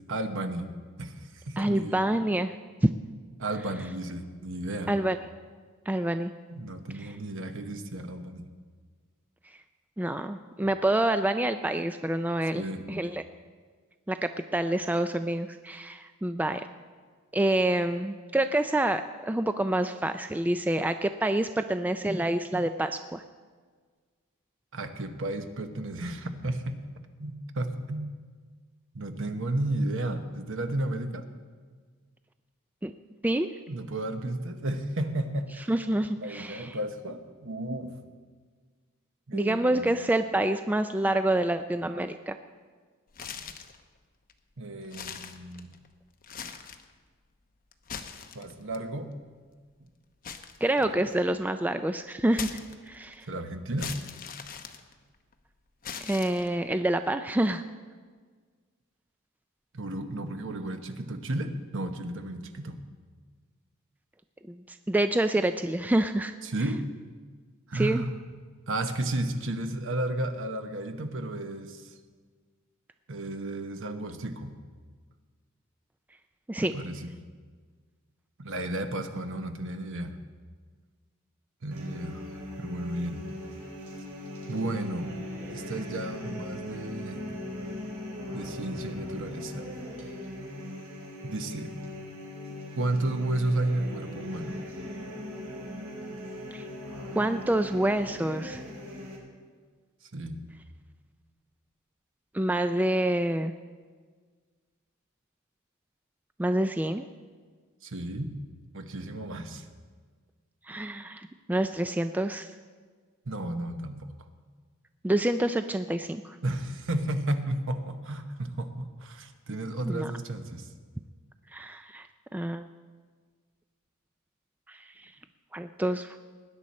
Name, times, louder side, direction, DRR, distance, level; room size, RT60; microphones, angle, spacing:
voice 1, 0.1-2.0 3.4-4.9 6.5-8.4 12.5-12.8 24.7-26.8 27.2-28.1 28.9-31.2 33.7-35.7 36.2-37.9 39.3-39.9 44.6-45.7 48.3-49.1 50.8-50.9 53.3-53.9 59.7-62.8 66.4-66.9 67.7-68.1 68.7-72.0 73.1-74.5 76.6-77.1 78.4-80.1 81.6-82.2 82.6-83.2 84.5-85.1 85.5-87.3 88.3-89.6 91.2-91.7 92.7-94.6 100.1-100.5 107.8-108.4 108.7-109.7 113.3-114.1 116.4-120.7, right 1 dB, 60° right, 7 dB, 1.0 m, -33 dB
voice 2, 1.6-2.5 2.8-2.9 4.9-5.2 5.9-6.3 10.0-13.2 14.1-16.7 17.3-23.2 32.8-32.9 33.2-33.5 35.7-36.8 39.3-42.4 50.6-52.6 52.9-53.3 56.0-57.6 64.5-66.3 67.7-68.0 76.5-76.7 96.5-96.6 97.1-98.6 102.3-103.5 106.4-107.1 110.7-112.5 115.0-116.4 119.8-120.1 121.5-122.1 122.3-122.7 124.7-125.1 125.5-126.2, right 1 dB, 10° right, 9 dB, 0.3 m, -27 dB
sound 1, 43.1-43.8 44.3-44.4 44.8-45.9 46.2-46.9 47.7-48.8 50.2-51.3 52.3-53.1 53.8-55.3 55.8-56.7, left 7 dB, 40° left, 0.8 m, -40 dB
sound 2, 81.7-99.2, left 1 dB, 90° right, 4.7 m, -39 dB
19.5 x 10.0 x 4.2 m, 1.5 s
head